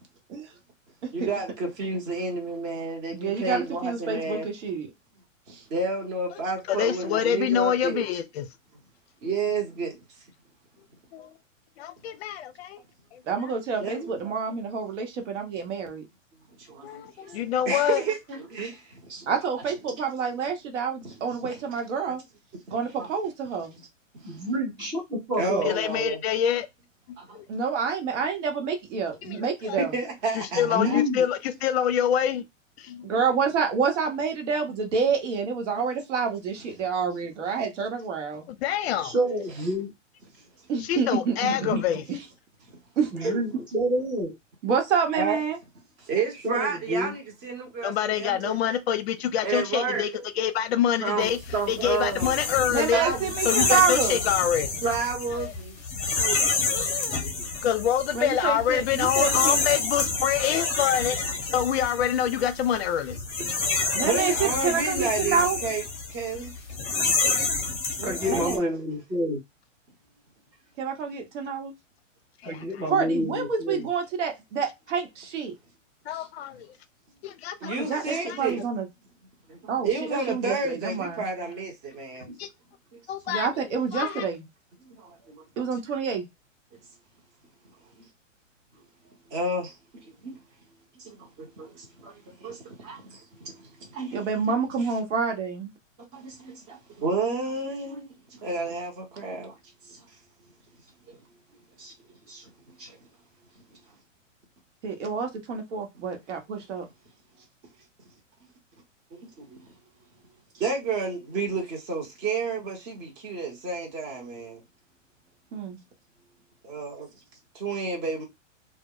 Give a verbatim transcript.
You got to confuse the enemy, man. They yeah, you got to confuse Facebook and shit. They don't know if I fuck they swear they be knowing your business. Yes, good. Don't get mad, okay? I'm going to go tell yeah. Facebook tomorrow I'm in a whole relationship and I'm getting married. You know what? I told Facebook probably like last year that I was on the way to my girl, going to propose to her. Shut the fuck up. And they made it there yet? No, I ain't. I ain't never make it yet. Make it there. You still on? You still? You still on your way? Girl, once I once I made it there, it was a dead end. It was already flowers and shit there already. Girl, I had to turn back around. Damn. She so aggravated. What's up, man? man? It's Friday. Y'all need to send them girls. Nobody ain't got no money for you, bitch. You got your check today because they gave out the money today. Um, they gave uh, out the money early, so you got your check already. Flowers. Because Rosabella already been on, on Facebook spreading money, so we already know you got your money early. Let me see, can I come get you out? Can I get my money? Can I come get ten dollars? Courtney, when was we going to that, that paint sheet? You said it. On the, oh, it was on a Thursday. You probably missed it, man. Yeah, I think it was yesterday. It was on the twenty-eighth. Uh, Your baby mama come home Friday. What? I gotta have a crowd. It was the twenty-fourth, but got pushed up. That girl be looking so scary, but she be cute at the same time, man. Hmm. Uh, twin baby.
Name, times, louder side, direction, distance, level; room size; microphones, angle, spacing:
voice 1, 1.1-4.5 5.5-8.0 9.2-10.0 13.8-14.3 16.6-17.4 17.7-19.3 19.8-20.0 21.0-21.6 22.7-23.1 24.2-24.4 25.4-26.2 27.2-27.4 29.8-31.0 33.1-33.2 42.7-42.8 45.2-45.4 46.0-48.6 49.4-50.3 51.0-52.3 52.9-53.3 54.8-56.6 64.0-65.8 66.1-66.5 68.0-68.6 77.6-78.6 79.5-82.3 82.9-83.0 84.9-85.5 88.0-88.1 89.3-90.4 90.9-94.6 96.1-99.6 99.8-100.0 101.1-101.2 101.8-101.9 102.3-103.0 109.1-109.7 110.5-114.6 116.6-117.1 117.5-118.2, right 4 dB, 30° right, 0.9 m, -31 dB
voice 2, 3.1-4.9 5.5-5.6 13.3-16.0 19.3-22.2 22.7-23.8 27.5-29.9 33.0-38.4 40.7-41.8 42.1-42.2 43.0-43.4 44.6-45.6 52.7-54.2 58.1-59.6 63.9-65.6 68.3-68.6 70.8-71.7 72.9-75.5 77.6-78.9 79.7-81.2 83.3-84.4 85.6-86.2 94.1-95.7 104.8-106.8 115.5-115.8, right 6 dB, 65° right, 1.1 m, -28 dB
voice 3, 6.7-8.5 11.1-11.3 11.8-12.8 13.1-13.2 16.8-18.0 25.6-26.7 27.3-27.4 29.2-29.4 29.7-29.8 30.3-32.4 32.8-33.1 38.5-39.1 40.9-42.0 47.8-50.1 50.4-51.4 51.7-53.0 53.4-54.7 55.4-55.5 56.7-57.3 57.6-61.2 61.5-63.2 72.4-72.8 76.1-76.7 77.2-78.4 82.4-82.5 83.1-83.5 83.9-84.3, left 9 dB, 55° left, 0.5 m, -26 dB
voice 4, 24.2-25.7 30.5-31.2 39.0-39.9 41.6-41.8 43.1-44.3 46.4-47.1 68.0-69.4 72.4-73.9 82.2-82.4, equal, 10° right, 0.5 m, -28 dB
sound 1, 51.3-68.6, left 4 dB, 20° left, 0.8 m, -28 dB
2.2 x 2.0 x 3.6 m
hypercardioid pair, 145°, 38 cm